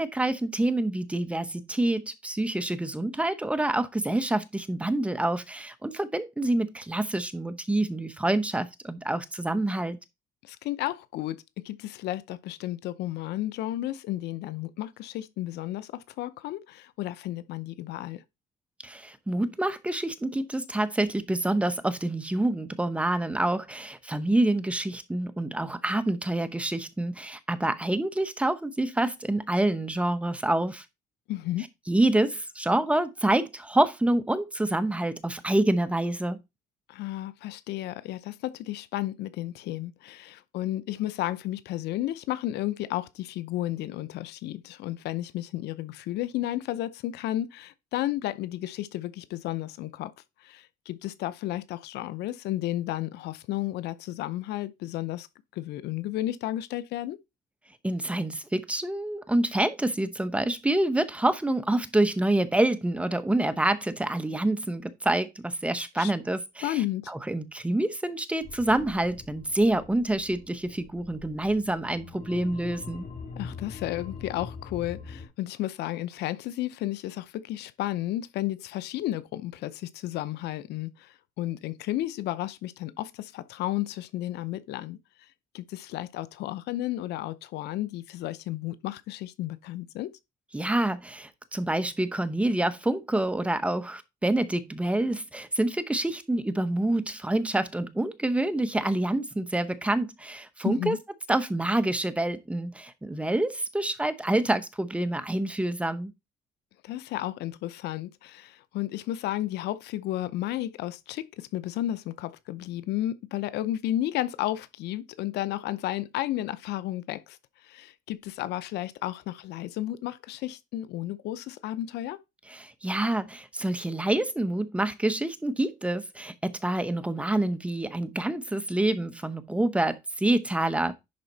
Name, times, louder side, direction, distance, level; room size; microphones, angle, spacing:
voice 1, 0.0-10.0 18.8-30.8 31.9-36.4 57.8-66.8 67.1-73.0 90.5-101.0 101.3-106.1 122.5-130.9, right 1 dB, 5° right, 0.9 m, -27 dB
voice 2, 10.4-18.2 31.3-31.7 36.9-50.1 50.4-55.3 55.5-57.2 66.0-66.1 66.6-67.1 73.4-85.3 85.5-90.1 100.6-101.0 106.8-122.2, left 14 dB, 80° left, 0.7 m, -33 dB
sound 1, 68.4-75.3, left 5 dB, 50° left, 2.4 m, -43 dB
10.5 x 4.4 x 4.1 m
cardioid pair, 110°, 17 cm